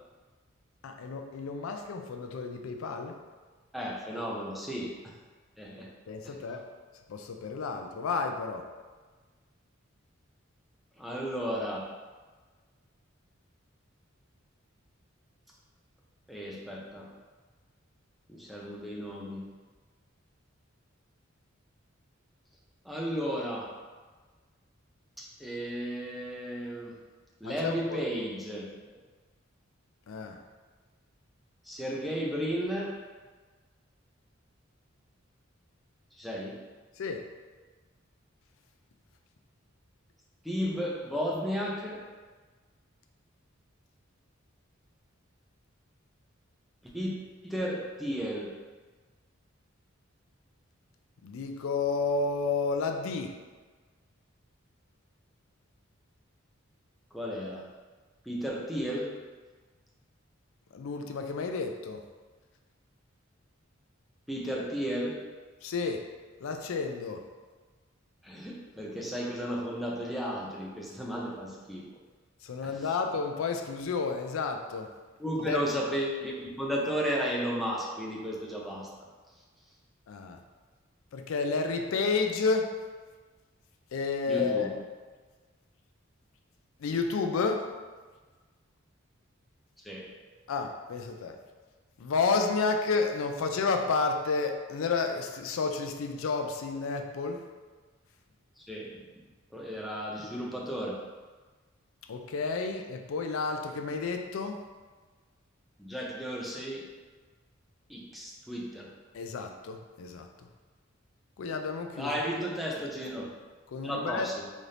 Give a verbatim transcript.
Ah, Elon Musk è un fondatore di PayPal? Eh, fenomeno, sì. Pensa a te, se posso per l'altro. Vai però. Allora. E aspetta. Mi servono dei nomi. Allora. Eh, Larry Page. Eh. Sergey Brin. Ci sei? Sì. Steve Wozniak. Peter Thiel. Dico la D. Qual era? Peter Thiel? L'ultima che mi hai detto. Peter Thiel? Sì, l'accendo. Perché sai cosa hanno fondato gli altri, questa domanda fa schifo. Sono andato un po' a esclusione, esatto. Comunque non sapevo, il fondatore era Elon Musk, quindi questo già basta. Ah, perché Larry Page è... di YouTube? Sì. Ah, pensa a te. Wozniak non faceva parte, non era socio di Steve Jobs in Apple? Sì, era sviluppatore. Ok, e poi l'altro che mi hai detto? Jack Dorsey, X, Twitter. Esatto, esatto. Quindi abbiamo chiuso. Ah, hai vinto il testo, Gino. Con un bel,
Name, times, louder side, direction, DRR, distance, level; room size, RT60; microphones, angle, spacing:
voice 1, 0.8-3.1 6.1-6.6 7.1-8.6 27.4-28.0 30.1-30.4 37.0-37.2 51.2-53.3 60.7-62.0 65.6-66.0 66.4-67.2 72.4-74.9 75.4-75.6 80.1-80.4 81.1-82.7 83.9-84.7 86.8-87.7 90.5-91.4 92.0-97.4 102.1-104.6 109.1-110.5 111.4-112.2 113.7-114.3, left 4 dB, 85° left, 4 dB, 0.4 m, -31 dB
voice 2, 3.7-5.2 5.6-6.4 11.0-11.9 16.3-17.1 18.3-19.5 22.8-23.8 25.2-27.0 27.4-28.7 31.6-33.0 36.2-36.6 40.4-42.1 46.8-47.1 47.4-48.5 57.1-57.7 58.3-59.2 64.3-65.2 68.2-71.9 72.6-72.8 75.2-78.9 84.3-84.7 89.8-90.1 98.7-98.9 99.5-101.1 105.8-106.9 107.9-108.9 112.0-113.3 113.8-114.5, equal, ahead, -3 dB, 0.5 m, -34 dB
4.1 x 2.5 x 3.3 m, 1.4 s
head